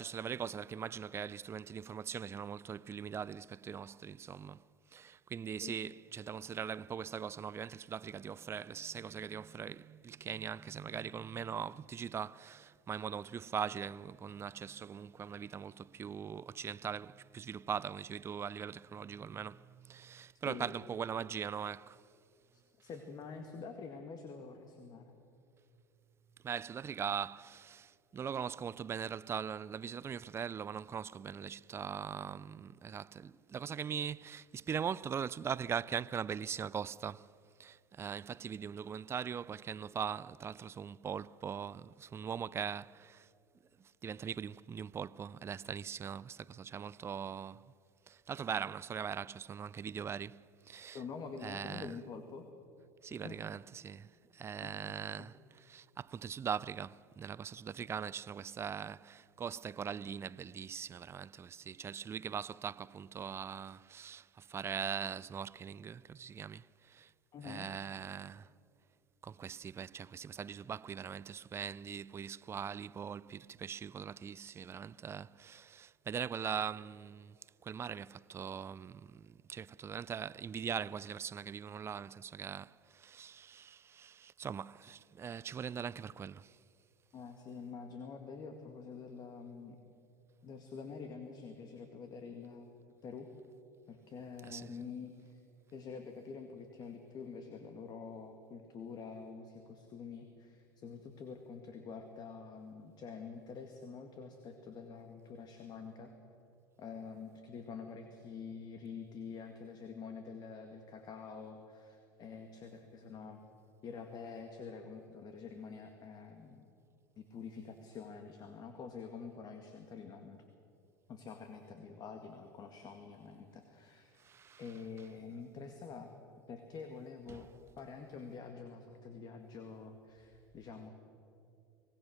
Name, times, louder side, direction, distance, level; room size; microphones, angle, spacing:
voice 1, 0.0-4.6 4.9-22.0 26.4-37.3 37.6-43.3 43.8-47.7 48.1-51.0 51.4-51.9 53.0-67.1 67.4-68.5 69.2-77.4 77.6-86.6 94.4-94.7 124.2-124.6 127.3-127.4, right 7 dB, 25° right, 0.4 m, -41 dB
voice 2, 22.8-25.1 50.9-52.5 53.2-53.4 54.6-54.9 55.2-55.3 67.3-67.7 87.1-89.8 90.4-92.7 93.0-93.3 93.9-95.4 95.7-106.1 106.8-113.4 113.8-116.7 117.2-120.4 121.1-124.3 124.6-126.1 126.5-127.5 127.8-130.9, left 5 dB, 40° left, 2.0 m, -47 dB
25.0 x 18.5 x 6.6 m
hypercardioid pair, 80°, 10 cm